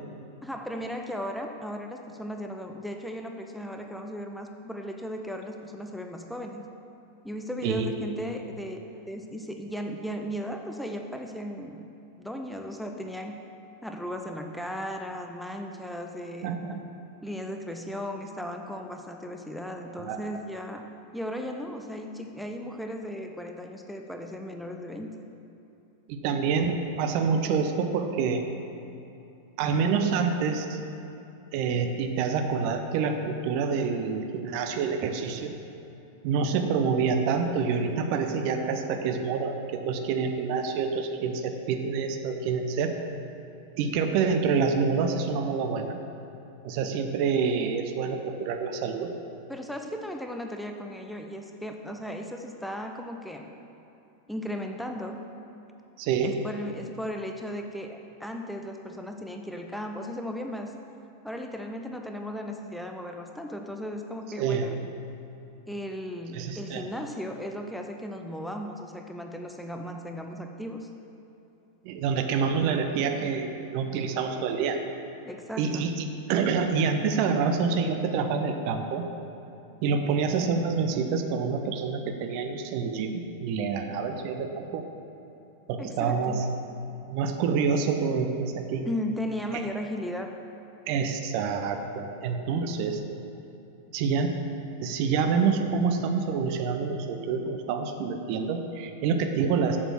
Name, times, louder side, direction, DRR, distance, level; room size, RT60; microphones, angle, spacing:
voice 1, 0.4-6.6 7.2-8.8 9.1-11.9 12.2-13.4 13.8-16.8 17.2-20.9 21.1-25.1 49.5-53.5 54.3-55.2 56.2-60.7 61.2-64.9 65.7-70.9 75.2-75.9 85.8-86.4 88.9-90.3, equal, ahead, 3 dB, 0.6 m, -36 dB
voice 2, 16.4-16.8 20.0-20.2 26.1-28.4 29.6-30.8 31.5-35.5 36.2-43.0 43.8-46.0 46.6-49.1 56.0-56.3 64.4-64.8 66.3-66.8 71.8-74.8 75.6-79.0 79.8-84.9 85.7-86.4 87.1-88.9 90.9-93.0 93.9-94.3 94.8-99.8, right 5 dB, 45° right, 6 dB, 0.7 m, -27 dB
7.3 x 7.0 x 6.1 m, 2.9 s
figure-of-eight pair, 90°, 0 cm